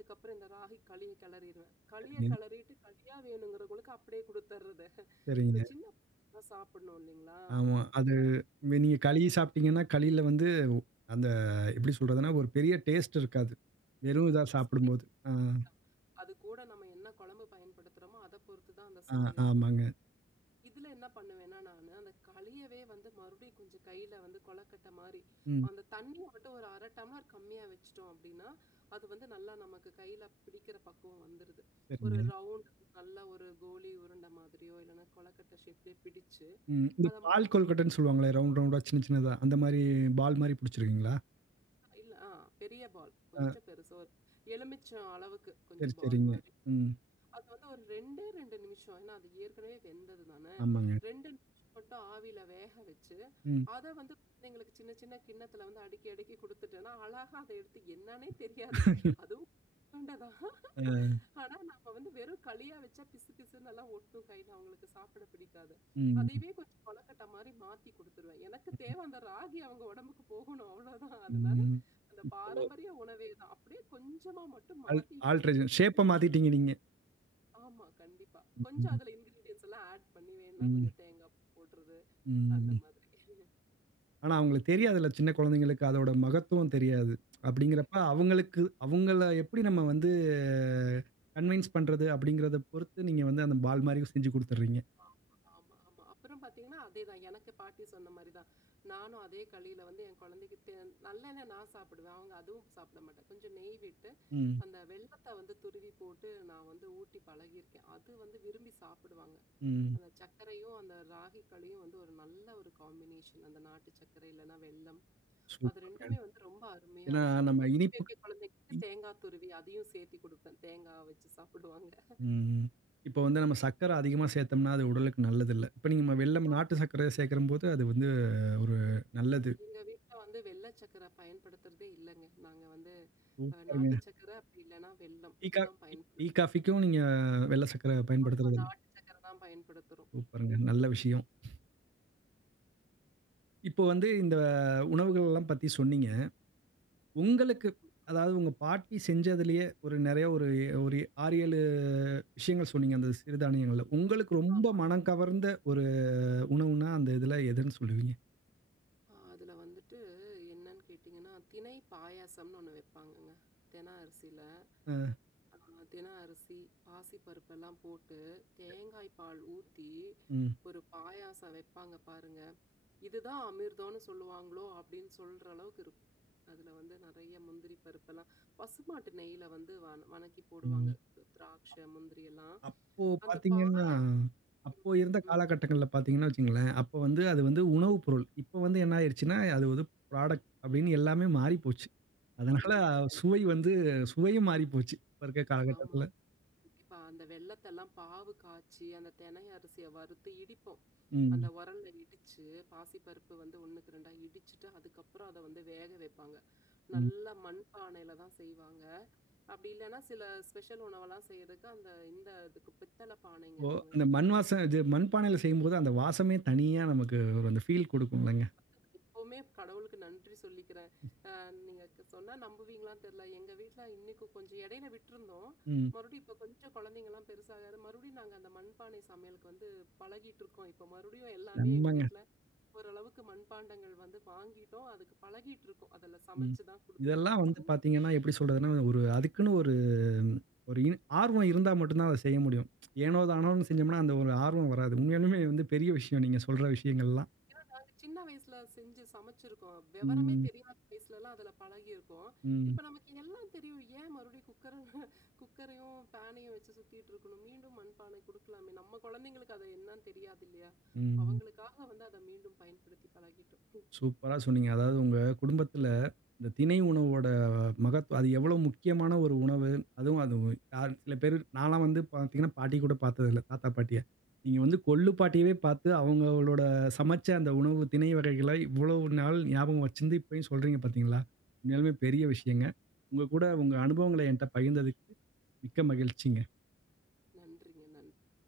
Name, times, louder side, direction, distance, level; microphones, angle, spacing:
voice 1, 0.0-5.9 6.3-7.6 7.9-8.3 9.2-9.4 14.3-14.5 16.2-19.6 20.6-31.7 32.0-36.6 37.0-37.4 41.9-46.4 47.3-51.4 51.7-54.1 54.4-58.9 59.2-59.4 59.9-65.8 66.1-75.2 77.5-81.3 81.6-82.0 82.5-83.5 87.9-88.0 95.0-95.1 95.4-109.4 109.9-115.0 115.4-117.3 117.6-118.5 118.8-122.4 126.5-126.6 129.2-136.0 138.4-138.8 139.1-140.1 140.5-140.7 154.5-154.7 159.1-164.7 165.5-170.3 170.6-172.6 173.0-176.0 176.5-182.6 183.2-184.0 184.7-184.9 185.2-185.5 192.6-193.2 195.6-196.0 196.9-200.8 201.3-209.1 209.5-214.2 218.9-232.3 232.7-237.0 237.4-237.7 247.5-263.9 287.3-288.1, right 1 dB, 20° right, 6.1 m, -52 dB
voice 2, 5.3-5.7 7.5-10.8 11.1-13.5 14.0-15.7 19.1-19.9 25.5-25.7 32.0-32.3 36.7-41.2 43.4-43.6 45.8-46.4 46.7-47.0 50.6-51.0 53.5-53.7 58.7-59.1 60.8-61.2 66.0-66.3 71.3-71.8 72.5-72.7 74.9-76.8 78.6-78.9 80.6-80.9 82.3-82.8 84.2-87.2 87.4-91.0 91.4-94.8 104.3-104.6 109.6-110.0 115.5-115.7 116.0-116.2 117.1-117.9 118.7-118.8 122.2-122.7 123.1-129.6 133.4-134.0 135.4-135.7 136.2-138.7 140.1-141.5 143.6-146.3 147.1-147.7 148.1-158.2 164.9-165.1 170.3-170.5 180.6-180.9 182.6-182.7 183.0-184.3 184.6-188.3 188.5-189.9 190.1-191.9 192.4-196.1 201.1-201.5 206.9-207.1 213.6-218.5 225.7-225.9 231.6-232.1 236.4-236.6 237.0-240.4 240.7-242.7 243.0-247.3 250.0-250.5 252.4-252.8 261.0-261.4 264.0-266.1 266.4-274.0 274.4-281.2 281.6-282.7 283.1-284.9 285.8-286.5, right 4 dB, 80° right, 0.5 m, -30 dB
head